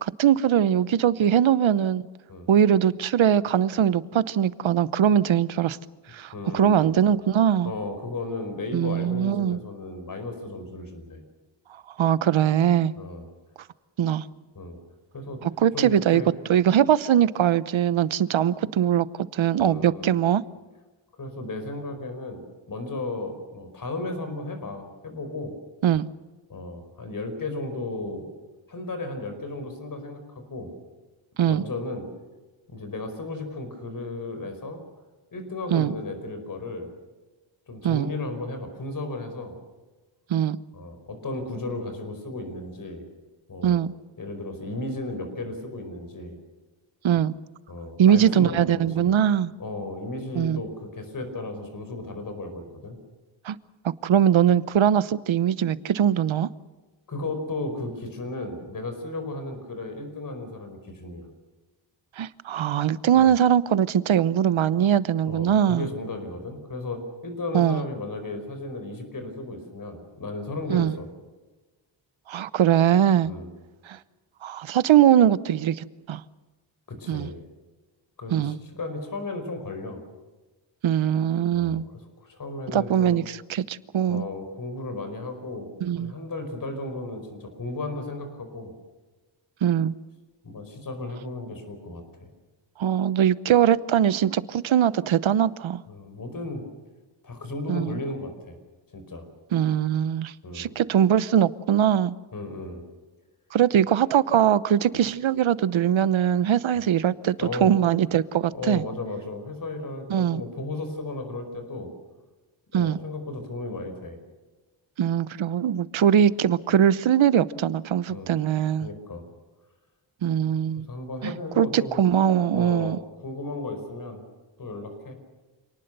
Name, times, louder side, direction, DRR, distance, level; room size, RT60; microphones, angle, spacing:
voice 1, 0.0-2.0 2.5-5.8 6.1-7.7 8.7-9.6 12.0-12.9 14.0-14.2 15.4-16.2 16.5-19.1 19.3-20.4 25.8-26.1 31.4-31.6 35.7-35.9 37.8-38.1 40.3-40.6 43.6-43.9 47.0-47.3 48.0-49.5 50.3-50.6 53.4-53.6 53.8-56.5 62.2-65.9 67.5-67.8 70.7-71.0 72.3-73.3 73.9-74.0 74.4-76.2 77.1-77.3 78.3-78.6 80.8-81.8 82.7-84.2 85.8-86.1 89.6-89.9 92.8-95.8 97.7-98.0 99.5-102.1 103.5-107.4 107.6-108.8 110.1-110.4 112.7-113.0 115.0-118.9 120.2-120.9 121.2-123.0, right 9 dB, 80° right, 17 dB, 0.9 m, -21 dB
voice 2, 6.3-6.9 7.6-11.2 13.0-13.3 14.5-14.8 15.1-15.4 15.7-16.3 19.6-20.1 21.2-22.4 22.7-25.5 26.5-28.3 28.7-30.7 31.4-32.1 32.7-34.8 35.3-36.9 37.7-39.5 40.7-43.1 43.5-43.8 44.2-46.4 47.7-49.1 49.6-53.0 57.1-61.2 63.1-63.3 65.2-71.1 73.2-73.5 76.9-77.4 78.2-80.0 81.5-81.8 82.2-83.2 84.1-85.7 86.0-88.7 90.4-92.3 95.9-96.6 97.2-98.6 98.9-99.3 100.4-100.7 102.3-102.8 105.0-105.1 106.8-106.9 107.4-107.7 108.5-111.9 112.7-114.2 118.1-118.3 118.8-119.2 120.9-122.0 122.5-124.2 124.6-125.1, left 2 dB, 45° left, 8 dB, 5.0 m, -34 dB
27.5 x 19.0 x 6.8 m, 1.2 s
wide cardioid pair, 165°, 47 cm